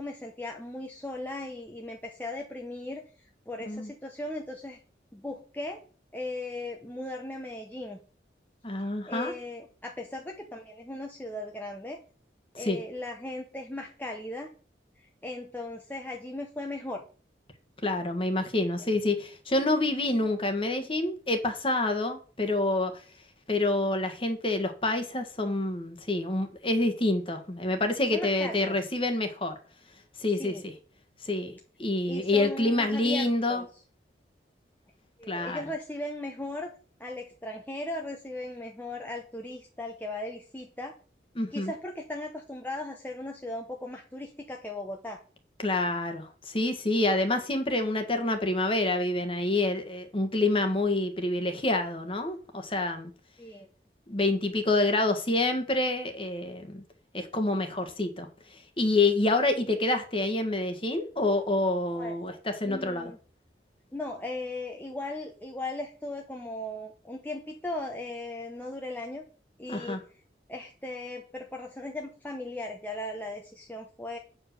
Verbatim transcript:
me sentía muy sola y, y me empecé a deprimir por esa mm. situación, entonces busqué eh, mudarme a Medellín. Eh, a pesar de que también es una ciudad grande, sí. eh, la gente es más cálida, entonces allí me fue mejor. Claro, me imagino, sí, sí. Yo no viví nunca en Medellín, he pasado, pero, pero la gente, los paisas son, sí, un, es distinto. Me parece que te, te reciben mejor. Sí, sí, sí, sí. sí. Y, y, y el clima es lindo. Claro. Ellos reciben mejor al extranjero, reciben mejor al turista, al que va de visita, uh-huh. quizás porque están acostumbrados a ser una ciudad un poco más turística que Bogotá. Claro, sí, sí, además siempre una eterna primavera viven ahí, el, el, un clima muy privilegiado, ¿no? O sea, veintipico de grados siempre, eh, es como mejorcito. ¿Y, y ahora, y te quedaste ahí en Medellín o, o bueno, estás en otro lado? No, eh, igual, igual estuve como un tiempito, eh, no duré el año, y este, pero por razones familiares, ya la, la decisión fue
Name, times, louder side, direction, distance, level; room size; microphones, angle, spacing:
voice 1, 0.0-3.0 3.5-4.8 5.1-5.8 6.1-8.0 9.1-12.0 12.6-14.5 15.0-17.0 28.1-28.9 30.4-30.6 32.0-33.7 35.2-36.7 37.0-40.9 41.5-45.2 53.4-53.7 62.0-62.2 62.6-63.2 63.9-69.2 69.6-70.0 70.5-74.2, left 1 dB, 10° left, 0.8 m, -37 dB
voice 2, 8.6-9.3 12.5-12.8 17.8-22.9 23.5-29.6 30.2-30.7 31.2-33.6 35.3-35.6 41.4-41.7 45.6-53.1 54.1-56.8 57.1-63.1 69.7-70.0, left 2 dB, 30° left, 1.4 m, -27 dB
8.4 x 5.0 x 6.6 m
head